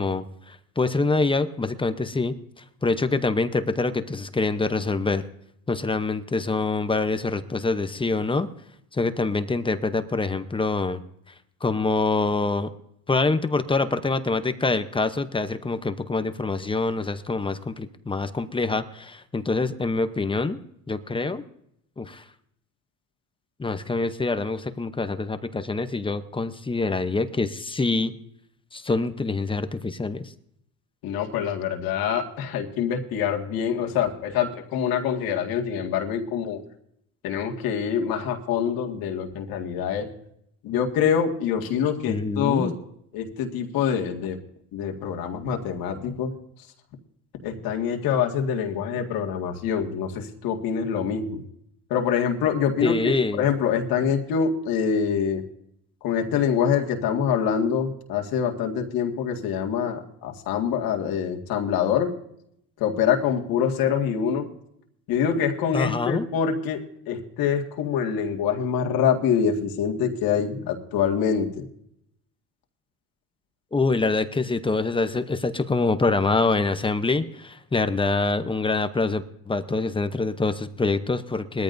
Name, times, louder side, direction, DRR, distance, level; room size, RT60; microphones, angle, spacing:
voice 1, 0.0-5.2 5.7-8.5 8.9-11.0 11.6-12.7 13.1-20.6 20.9-21.4 22.0-22.2 23.6-28.1 28.7-30.3 42.1-42.7 52.8-53.5 65.7-66.3 73.7-81.6, left 3 dB, 15° left, 10 dB, 0.8 m, -25 dB
voice 2, 31.0-36.6 37.2-40.1 40.6-42.7 43.1-44.4 44.7-46.3 46.6-46.7 47.4-51.4 51.9-55.4 56.0-62.1 62.8-64.5 65.1-71.7, left 7 dB, 75° left, 3 dB, 2.0 m, -25 dB
21.0 x 14.0 x 2.7 m, 0.74 s
cardioid pair, 120°, 35 cm